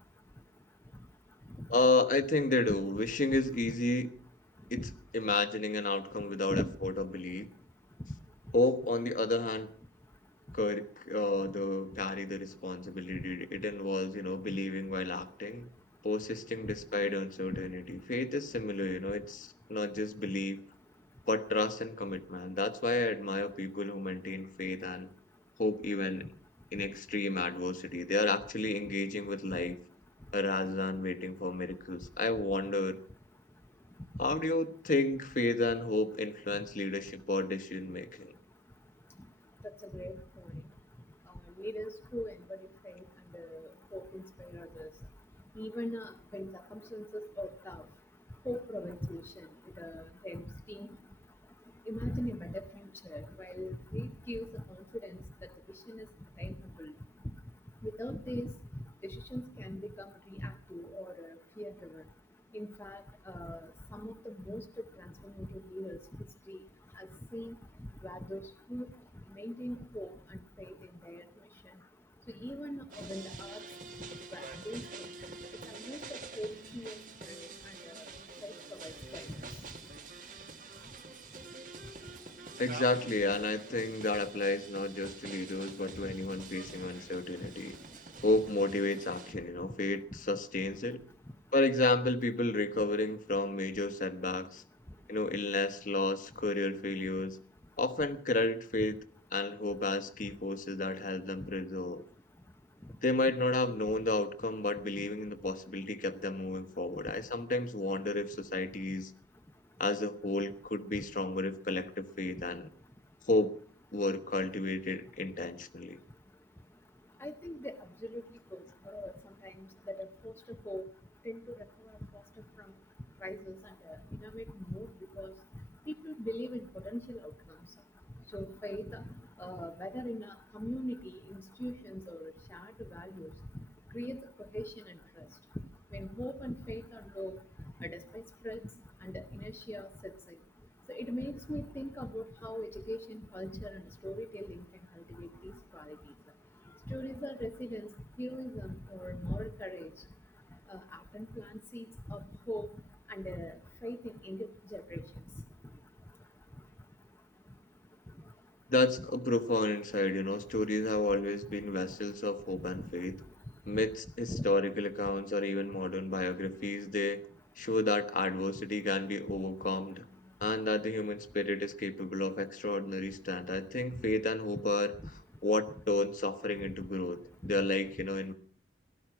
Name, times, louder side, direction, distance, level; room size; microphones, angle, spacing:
voice 1, 1.7-4.1 4.7-4.9 5.1-7.5 8.5-9.7 10.5-15.7 16.0-20.6 21.3-25.1 25.6-26.3 26.7-29.8 30.3-33.0 34.2-38.3 82.6-87.8 88.2-91.0 91.5-94.6 95.1-97.4 97.8-99.0 99.3-102.0 103.0-109.1 109.8-112.7 113.3-113.5 113.9-116.0 158.7-163.2 163.7-167.2 167.6-170.1 170.4-178.3, left 2 dB, 45° left, 1.2 m, -32 dB
voice 2, 39.6-40.6 41.6-43.0 43.3-44.9 45.6-47.8 48.5-49.5 49.8-50.9 51.9-52.7 53.1-55.2 55.9-56.0 56.4-56.9 57.8-58.5 59.0-61.3 61.6-62.0 62.5-63.6 63.9-64.6 65.0-66.0 66.5-66.6 67.0-67.5 68.0-68.9 69.4-70.8 71.0-71.2 72.4-73.6 74.3-74.8 75.6-77.0 77.2-77.5 77.8-77.9 78.4-79.3 86.0-86.1 117.2-117.8 118.0-118.2 118.5-119.1 119.4-119.5 119.9-120.3 120.7-120.8 121.2-121.6 123.2-124.9 125.2-125.3 125.9-127.2 128.3-129.0 129.4-133.3 133.9-134.7 135.2-135.3 135.9-137.4 137.8-138.6 139.0-140.1 140.9-144.6 145.2-146.0 146.9-147.9 148.2-149.9 150.7-152.2 152.5-152.7 153.1-155.0 162.8-162.9 163.7-163.8 164.3-164.4 177.4-177.5, equal, 10° left, 0.8 m, -41 dB
sound 1, 72.9-89.3, right 3 dB, 45° right, 1.8 m, -47 dB
17.5 x 13.5 x 6.1 m
head